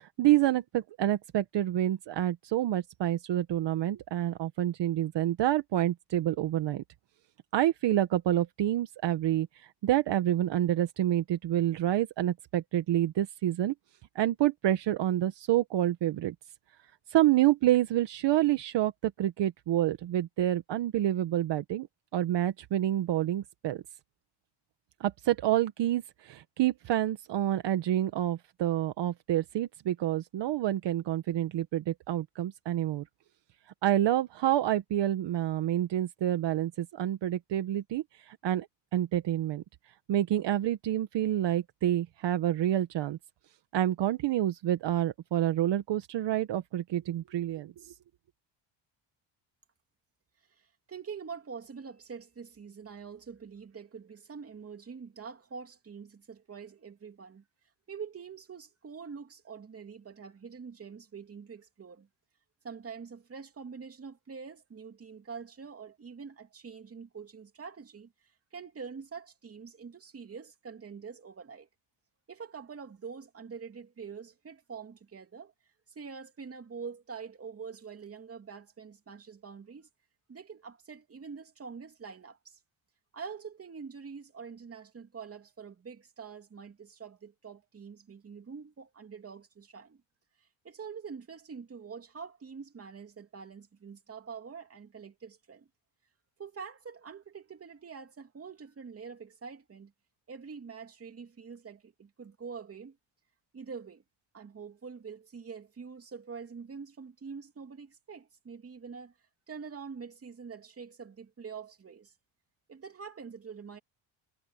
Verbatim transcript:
These unexpec- unexpected wins add so much spice to the tournament and often changing the entire points table overnight. I feel a couple of teams every that everyone underestimated will rise unexpectedly this season and put pressure on the so-called favorites. Some new plays will surely shock the cricket world with their unbelievable batting or match-winning bowling spells. Upset all keys keep fans on edging of the off their seats because no one can confidently predict outcomes anymore. I love how I P L ma- maintains their balances unpredictability and entertainment, making every team feel like they have a real chance. I'm continues with our for a roller coaster ride of cricketing brilliance. Thinking about possible upsets this season, I also believe there could be some emerging dark horse teams that surprise everyone. Maybe teams whose score looks ordinary but have hidden gems waiting to explode. Sometimes a fresh combination of players, new team culture, or even a change in coaching strategy can turn such teams into serious contenders overnight. If a couple of those underrated players hit form together, say a spinner bowls tight overs while a younger batsman smashes boundaries, they can upset even the strongest lineups. I also think injuries or international call ups for a big stars might disrupt the top teams, making room for underdogs to shine. It's always interesting to watch how teams manage that balance between star power and collective strength. For fans, that unpredictability adds a whole different layer of excitement. Every match really feels like it it could go away either way. I'm hopeful we'll see a few surprising wins from teams nobody expects, maybe even a turnaround mid season that shakes up the playoffs race. If that happens, it will remind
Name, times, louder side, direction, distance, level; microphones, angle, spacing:
voice 1, 0.0-6.8 7.5-13.7 14.1-16.3 17.1-21.9 22.1-23.8 25.0-33.0 33.8-38.7 38.9-39.6 40.1-43.2 43.7-47.9, right 13 dB, 60° right, 1.5 m, -28 dB
voice 2, 50.6-57.4 57.9-62.1 62.6-68.1 68.5-71.7 72.3-75.5 75.9-79.9 80.3-82.6 83.1-90.0 90.6-95.7 96.4-99.9 100.3-103.0 103.5-104.0 104.3-109.1 109.5-112.1 112.7-113.8, right 6 dB, 30° right, 2.8 m, -45 dB
cardioid pair, 120°, 48 cm